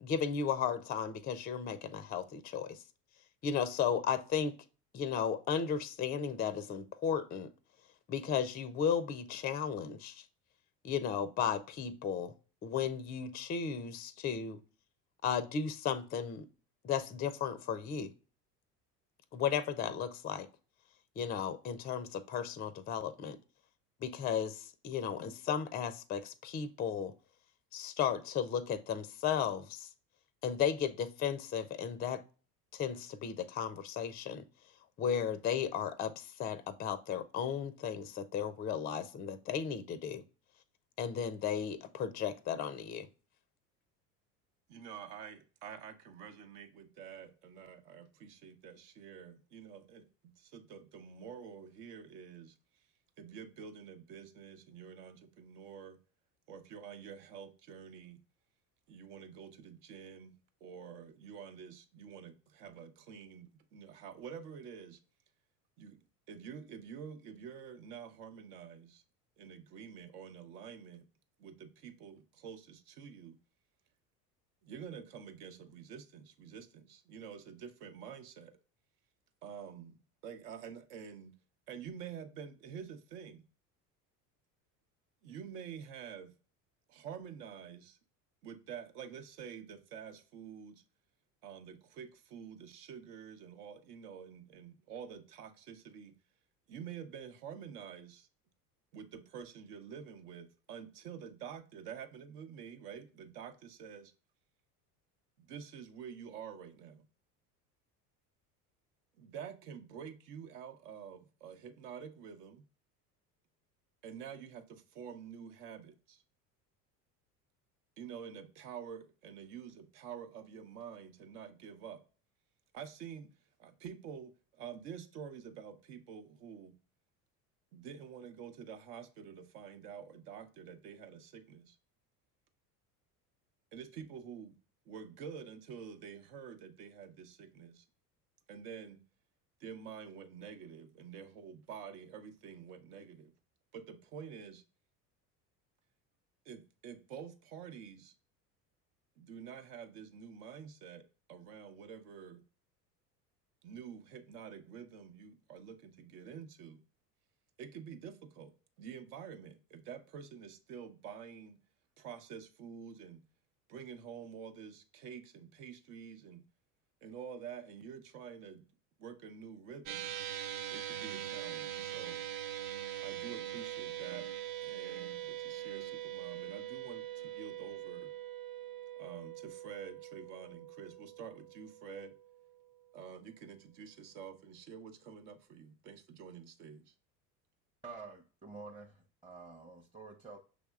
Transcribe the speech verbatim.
giving you a hard time because you're making a healthy choice. You know, so I think, you know, understanding that is important because you will be challenged, you know, by people when you choose to uh, do something that's different for you, whatever that looks like, you know, in terms of personal development. Because, you know, in some aspects, people start to look at themselves and they get defensive, and that tends to be the conversation where they are upset about their own things that they're realizing that they need to do, and then they project that onto you. You know, I, I, I can resonate with that, and I, I appreciate that share. You know, it, so the, the moral here is if you're building a business and you're an entrepreneur, or if you're on your health journey, you want to go to the gym, or you're on this, you want to have a clean, you know, how, whatever it is, you if you if you if you're not harmonized in agreement or in alignment with the people closest to you, you're gonna come against a resistance. Resistance, you know, it's a different mindset. Um, like I, and and and you may have been. Here's the thing. You may have harmonized with that. Like, let's say the fast foods, um, the quick food, the sugars, and all, you know, and and all the toxicity. You may have been harmonized with the person you're living with until the doctor. That happened with me, right? The doctor says, this is where you are right now. That can break you out of a hypnotic rhythm, and now you have to form new habits. You know, and the power and the use the power of your mind to not give up. I've seen uh, people, um, there's stories about people who didn't want to go to the hospital to find out, or doctor, that they had a sickness. And there's people who were good until they heard that they had this sickness. And then their mind went negative, and their whole body, everything went negative. But the point is, if if both parties do not have this new mindset around whatever new hypnotic rhythm you are looking to get into, it can be difficult. The environment, if that person is still buying processed foods and bringing home all this cakes and pastries and and all that, and you're trying to work a new rhythm, it could be a challenge. So I do appreciate that and what you share, Supermom. And I do want to yield over um, to Fred, Trayvon, and Chris. We'll start with you, Fred. Um, you can introduce yourself and share what's coming up for you. Thanks for joining the stage. Uh, good morning. Uh, I'm a storyteller,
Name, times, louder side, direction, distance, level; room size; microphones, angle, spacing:
voice 1, 0.0-2.8 3.4-4.5 4.9-7.5 8.1-10.2 10.8-12.3 12.6-14.6 15.2-16.5 16.8-18.1 19.3-20.5 21.2-23.4 24.0-27.1 27.7-29.9 30.4-32.2 32.7-34.4 35.0-40.2 41.0-43.1, left 7 dB, 20° left, 0.4 m, -35 dB
voice 2, 44.7-50.1 50.4-52.8 53.2-56.0 56.5-58.2 58.9-60.3 60.6-65.0 65.8-66.0 66.3-69.0 69.4-71.1 71.4-73.4 74.6-78.6 79.4-80.0 80.2-81.3 81.7-83.4 85.2-86.3 86.9-88.0 88.4-90.8 91.4-96.1 96.7-98.3 98.9-104.1 105.4-107.1 109.2-112.6 114.0-116.2 118.0-122.0 122.7-123.3 123.6-126.7 127.7-131.8 133.7-134.5 134.9-137.8 138.5-139.0 139.6-143.3 143.7-144.6 146.4-148.1 149.2-152.4 153.6-156.8 157.6-161.6 162.0-163.2 163.7-166.4 167.0-168.7 169.0-170.1 170.7-172.2 173.0-174.3 174.6-178.1 179.0-182.1 182.9-186.9, right 7 dB, 70° right, 0.9 m, -48 dB
sound 1, 169.9-182.4, right 12 dB, 45° right, 0.6 m, -42 dB
voice 3, 187.8-190.4, right 4 dB, 10° right, 0.7 m, -49 dB
6.1 x 3.5 x 2.2 m
hypercardioid pair, 75°, 48 cm